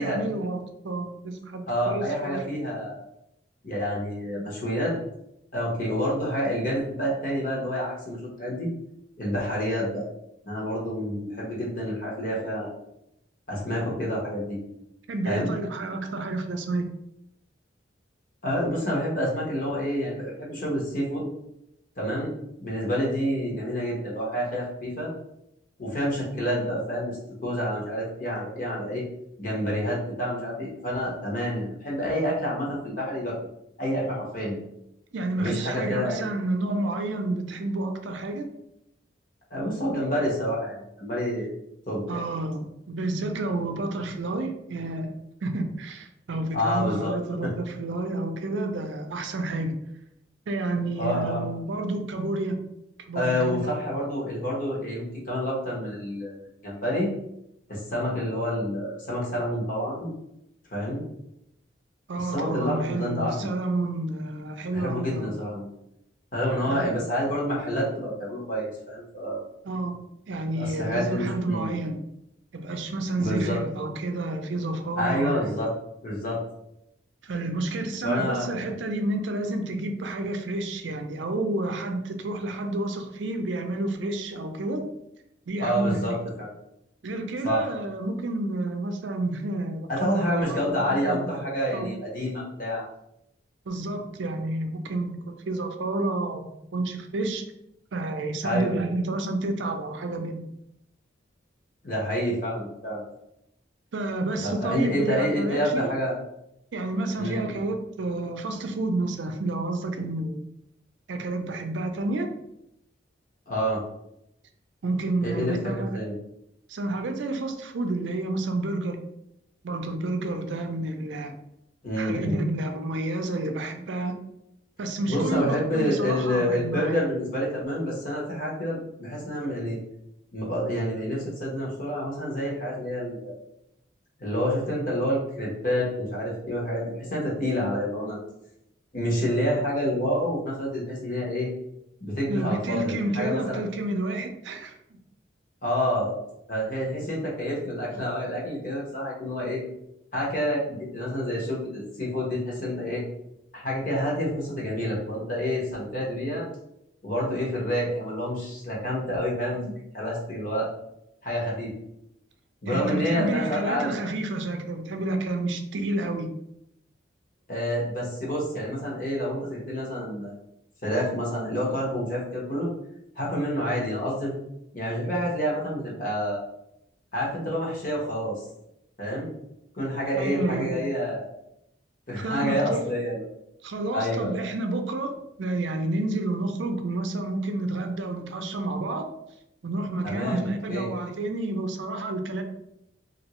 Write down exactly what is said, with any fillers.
اه بيبقى حد اه اي كويس حاجه ولا. فيها يعني مشويات. اوكي. وبرضه حاجه الجانب بقى التاني بقى اللي هو عكس المشويات والحاجات دي، البحريات بقى. انا برضه من- بحب جدا الحاجات اللي هي فيها اسماك وكده والحاجات دي. تحب ايه فاهم. طيب، حاجة اكتر حاجة في الاسماك؟ آه بص انا بحب اسماك اللي هو ايه يعني، بحب شرب السي فود. تمام. بالنسبه لي دي جميله جدا، اللي هو حاجه كده خفيفه وفيها مشكلات بقى، فاهم، استاكوزا على مش عارف ايه على ايه على ايه، جمبريهات بتاع مش عارف ايه. فانا تمام يعني بحب اي اكل عامه في البحري باكله، اي اكل حرفيا. يعني مفيش مفيش حاجه حاجة فيها مثلا ايه. نوع معين بتحبه اكتر حاجة؟ آه، بص هو جمبري الصراحه، يعني جمبري توب يعني. اه بالذات لو باتر فلاي يعني. لو اه بيتعمل بالظبط. حاجات الباتر فلاي او كده ده احسن حاجة اه يعني. آه، اه. وبرضو الكابوريا، كابوريا آه جميلة. وصح برضو اللي برضو يمكن كمان الاكتر من الجمبري، السمك اللي هو السمك سلمون طبعا. فاهم. اه السمك طبعا الاحمر ده انت حلو عارفه. السلمون، آه، حلو بحبه أوي جدا اه. صراحه. رغم ان هو بس عايز برضو محلات تبقى بتعمله كويس، فاهم. ف اه يعني اصل الحاجات دي لازم مش حد مم. معين، ميبقاش مثلا بالظبط. زفر أو كده في زفارة ايوه أو. بالظبط بالظبط. فالمشكلة السمك بس فانا الحتة دي إن أنت لازم تجيب حاجة فريش يعني، أو حد تروح لحد واثق فيه بيعمله فريش أو كده. دي اه أهم حاجة. بالظبط فعلا. غير كده صح. آه، ممكن آه، مثلا لا هتاخد قدر حاجه مش الله جوده عاليه، او حاجة. ممكن حاجه اه يعني قديمه بتاع. بالظبط، يعني ممكن يكون في زفارة أو ما يكونش فريش، فيسبب ايوه إن أنت مثلا تتعب أو حاجة منه. ده حقيقي فعلا فعلا. فبس طب انت طيب انت ايه انت ايه الأكلات اكتر فيه، حاجه. يعني مثلا في مم. أكلات آه، فاست فود مثلا لو قصدك إن الأكلات بحبها تانية. اه. ممكن ايه ايه آه، اللي بتحبه مثلا تاني. مثلا حاجات زي الفاست فود اللي هي مثلا برجر. برضو البرجر ده من الحاجات امم. المميزة اللي بحبها، بس مش بص انا كل بحب كل ال ال صراحة بحبها البرجر يعني. بالنسبه لي تمام، بس انا في حاجات كده بحس انها يعني ما بق- يعني نفسي تسد منها بسرعه، مثلا زي الحاجات اللي هي ال- اللي هو شفت انت اللي هو الكريبات ومش عارف ايه والحاجات دي، بحس انها تقيله عليا، اللي هو انا مش اللي هي الحاجه الواو، وفي نفس الوقت بحس ان هي ايه، بتكبس على الفاضي، لكن بتلكم حاجه كده مثلا. بتلكم الواحد. اه. تحس انت كيفت من الاكل الاكل كده بصراحه يكون هو ايه، حاجه كده ج- مثلا زي شوربه السي فود دي، تحس انت ايه، حاجه كده هاديه في قصه جميله، تبقى انت ايه استمتعت بيها، وبرضه ايه في الرايق كمان، اللي هو مش لكمت قوي، فاهم، اتحبست اللي هو لا، حاجه خفيفه، يعني برغم أنت ان هي بتحب فيها ساعات الأكلات قعده. الخفيفة، شكلك بتحب الأكل مش تقيل قوي. آه بس بص يعني مثلا ايه، لو انت جبت لي مثلا فراخ مثلا اللي هو طرب ومش عارف كده كله، هاكل منه عادي. انا قصدي يعني مش بحب حاجات اللي هي مثلا بتبقى، عارف انت، اللي هو محشيه وخلاص، فاهم، تكون حاجه ايه، أيوه حاجه أيوه جايه، حاجه فاهمك. جايه طب اصليه اللي هو. خلاص، طب ايوه. إحنا بكرة يعني ننزل ونخرج ومثلا ممكن نتغدى ونتعشى مع بعض ونروح مكان، عشان تمام انت اوكي. جوعتني بصراحة الكلام.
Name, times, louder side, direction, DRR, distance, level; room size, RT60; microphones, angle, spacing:
voice 1, 0.0-2.5 15.1-16.9 35.1-38.5 42.1-45.1 45.4-49.8 50.5-52.6 53.1-53.8 62.1-65.3 66.7-66.9 69.6-70.0 70.3-72.0 72.5-75.5 77.2-84.8 85.5-86.2 87.0-90.8 91.1-91.4 91.7-91.9 93.7-97.4 97.9-100.5 103.9-105.9 106.7-110.5 111.1-112.3 114.8-116.0 116.7-119.0 119.6-121.3 121.9-124.2 124.8-127.1 142.3-144.8 162.7-166.3 180.2-180.8 182.2-182.9 183.6-189.1 189.6-192.4, right 2 dB, 75° right, 6 dB, 0.5 m, -30 dB
voice 2, 1.7-3.0 3.6-5.0 5.5-8.7 9.2-10.0 10.5-12.7 13.5-14.6 15.2-15.5 18.4-21.3 22.0-22.3 22.6-25.1 25.8-29.0 29.4-33.5 33.8-34.6 35.4-36.2 39.5-41.5 41.9-42.2 46.5-47.1 47.4-47.5 51.0-51.4 53.1-57.1 57.7-60.1 60.7-61.0 62.2-63.5 64.7-65.7 66.3-69.4 70.6-71.7 73.2-73.6 75.0-75.7 76.0-76.4 78.0-78.7 85.6-86.5 87.4-87.7 89.9-92.9 98.4-98.9 101.8-103.0 104.4-106.2 107.2-107.4 113.5-113.8 115.2-116.1 121.8-122.4 125.1-129.8 130.3-133.4 134.2-138.2 138.9-141.5 142.0-143.6 145.6-146.1 146.5-149.6 150.1-153.0 153.5-156.5 157.0-160.7 161.2-161.7 162.6-163.9 167.5-170.3 170.8-172.7 173.1-174.3 174.7-176.4 177.1-178.4 179.0-179.3 179.7-181.3 182.1-183.2 183.9-184.4 190.0-190.9, equal, 45° left, -4 dB, 1.0 m, -28 dB
3.1 x 2.7 x 2.9 m, 0.80 s
head